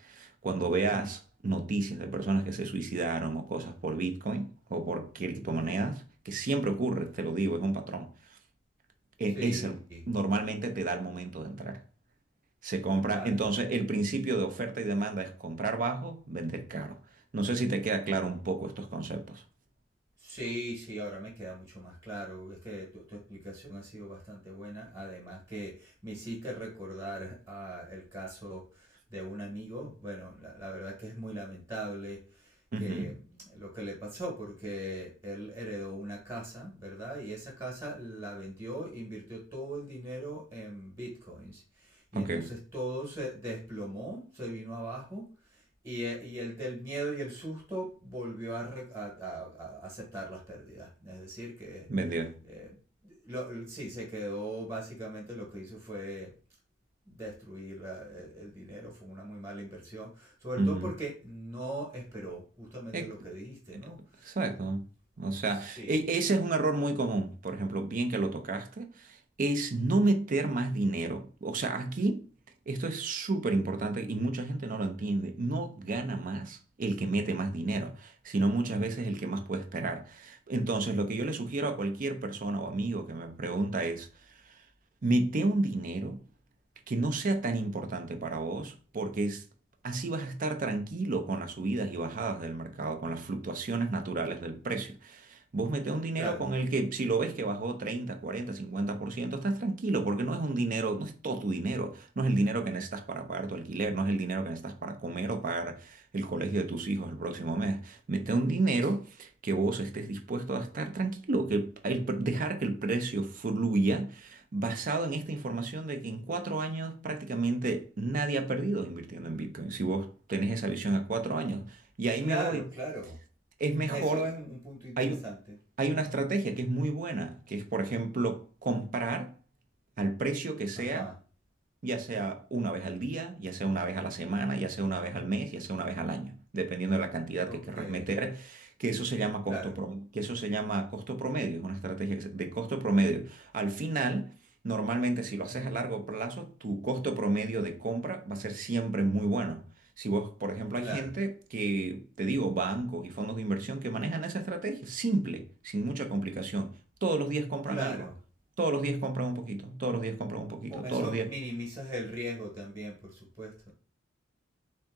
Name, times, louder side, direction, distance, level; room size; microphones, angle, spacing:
voice 1, 0.0-8.1 9.2-9.8 10.1-11.8 12.6-17.0 17.3-19.4 32.7-33.1 42.1-42.5 51.9-52.4 60.6-60.9 62.9-63.1 64.2-64.9 65.2-72.3 72.7-84.1 84.5-84.6 85.0-86.2 86.9-89.4 89.8-122.6 123.6-124.2 125.0-125.2 125.8-129.3 130.0-131.1 131.8-144.3 144.6-149.6 150.0-156.7 157.0-158.1 158.6-161.3, right 2 dB, 45° right, 0.5 m, -31 dB
voice 2, 9.3-10.0 13.1-13.4 20.2-45.3 45.5-51.9 52.5-52.7 53.0-56.3 57.1-64.3 65.8-65.9 96.2-96.4 122.2-123.2 123.9-125.6 130.7-131.1 137.5-138.0 139.5-139.7 145.5-145.7 150.8-151.1 157.7-158.1 160.7-163.7, right 1 dB, 15° right, 1.1 m, -40 dB
3.6 x 2.8 x 3.6 m
head